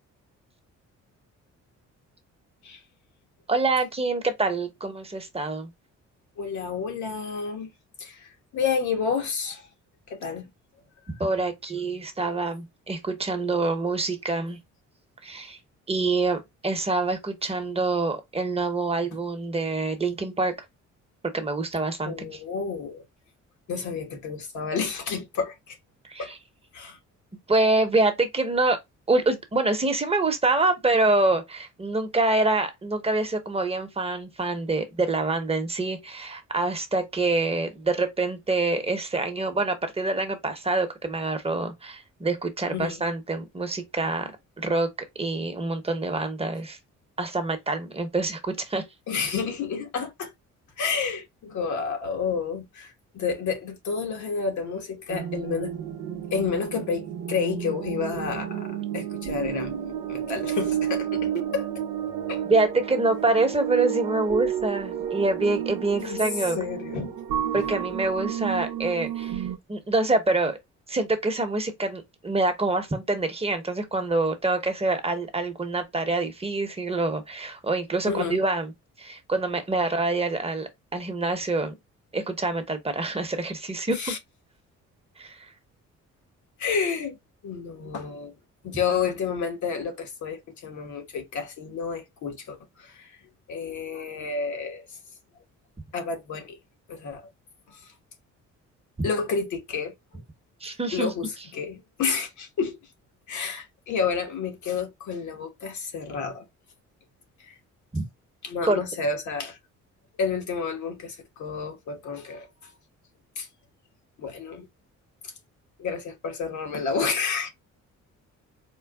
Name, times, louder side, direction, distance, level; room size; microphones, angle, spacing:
voice 1, 3.5-5.7 11.2-14.6 15.2-15.6 15.9-20.5 21.3-22.1 26.0-26.2 27.5-28.8 29.1-44.3 44.6-44.9 45.2-46.8 47.2-48.8 62.5-66.6 67.5-70.6 70.9-78.7 79.0-81.7 82.1-84.2 85.2-85.5 99.0-99.1 100.6-101.1 107.9-108.0 108.7-108.8, right 2 dB, 20° right, 0.8 m, -26 dB
voice 2, 6.4-7.7 8.0-9.7 10.1-10.5 22.0-23.0 23.7-25.8 26.2-26.3 26.7-27.0 42.7-43.0 49.1-50.3 50.8-55.7 56.3-59.7 60.1-61.7 62.3-62.4 66.0-66.2 66.5-67.1 78.0-78.4 83.9-84.2 86.6-87.2 87.4-88.3 88.6-93.2 93.5-95.0 95.9-96.6 96.9-97.3 97.7-97.8 99.0-99.9 100.9-102.8 103.3-106.4 107.4-107.5 108.4-109.6 110.2-112.7 113.4-113.5 114.2-114.7 115.8-117.5, left 5 dB, 70° left, 1.2 m, -30 dB
sound 1, 55.1-69.6, right 9 dB, 85° right, 0.6 m, -31 dB
4.5 x 2.2 x 2.2 m
cardioid pair, 90°, 30 cm